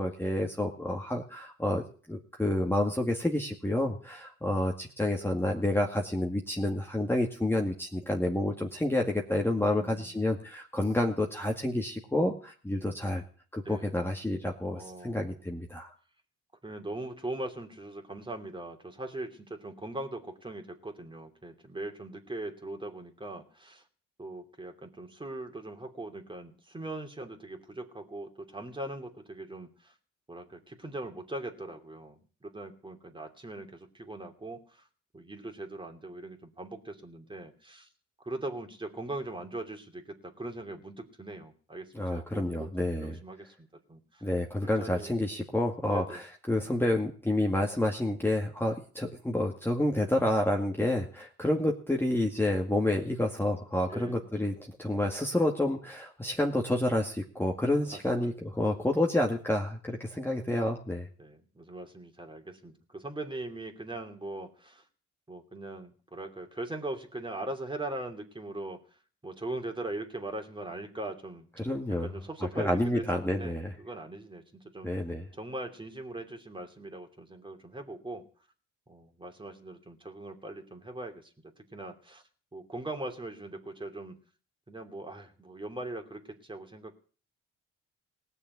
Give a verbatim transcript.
어 계속 어 하 어 그 그 마음속에 새기시고요. 어 '직장에서 나 내가 가지는 위치는 상당히 중요한 위치니까 내 몸을 좀 챙겨야 되겠다.' 이런 마음을 가지시면 건강도 잘 챙기시고 일도 잘 극복해 네. 나가시리라고 생각이 어. 됩니다. 그래 너무 좋은 말씀 주셔서 감사합니다. 저 사실 진짜 좀 건강도 걱정이 됐거든요. 이렇게 좀 매일 좀 늦게 들어오다 보니까 또 이렇게 약간 좀 술도 좀 하고 그러니까 수면 시간도 되게 부족하고 또 잠자는 것도 되게 좀 뭐랄까 깊은 잠을 못 자겠더라고요. 그러다 보니까 이제 아침에는 계속 피곤하고 뭐 일도 제대로 안 되고 이런 게 좀 반복됐었는데 그러다 보면 진짜 '건강이 좀 안 좋아질 수도 있겠다.' 그런 생각이 문득 드네요. 알겠습니다. 아 제가 그럼요. 앞으로 좀 네. 명심하겠습니다. 좀 네. 건강 잘 잘 챙기시고 어 네네. 그 선배님이 말씀하신 게 어 저 뭐 "적응되더라."라는 게 그런 것들이 이제 몸에 익어서 어 그런 네. 것들이 저 정말 스스로 좀 시간도 조절할 수 있고 그런 시간이 맞습니다. 어 '곧 오지 않을까.' 그렇게 생각이 돼요. 네. 네. 무슨 말씀인지 잘 알겠습니다. 그 선배님이 그냥 뭐 뭐 그냥 뭐랄까요. 별 생각 없이 그냥 "알아서 해라."라는 느낌으로 뭐 "적응되더라." 이렇게 말하신 건 아닐까 좀 그럼요. 약간 좀 아 그건 섭섭하게 듣기도 아닙니다. 했었는데 네네. 그건 아니시네요. 진짜 좀 네네. 정말 진심으로 해 주신 말씀이라고 좀 생각을 좀 해 보고 어 말씀하신 대로 좀 적응을 빨리 좀 해 봐야겠습니다. 특히나 뭐 건강 말씀해 주셨는데 그거 제가 좀 그냥 뭐 '아이 뭐 연말이라 그렇겠지.' 하고 생각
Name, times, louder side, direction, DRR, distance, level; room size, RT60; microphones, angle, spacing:
voice 1, 0.0-13.2 13.5-15.9 41.9-43.2 44.2-54.5 54.8-61.1 71.6-72.1 72.6-73.7 74.8-75.2, left 1 dB, 5° left, 1 dB, 2.1 m, -29 dB
voice 2, 9.6-10.3 13.6-13.9 14.7-15.4 16.6-23.8 24.2-29.9 30.3-34.9 35.1-37.9 38.2-44.3 44.6-45.2 45.9-46.2 53.9-54.3 58.0-58.3 61.2-64.9 65.3-71.5 72.0-74.9 75.3-78.3 78.9-82.2 82.5-84.2 84.7-87.1, right 2 dB, 15° right, 4 dB, 2.9 m, -41 dB
18.0 x 6.9 x 9.7 m, 0.42 s
cardioid pair, 90°, 30 cm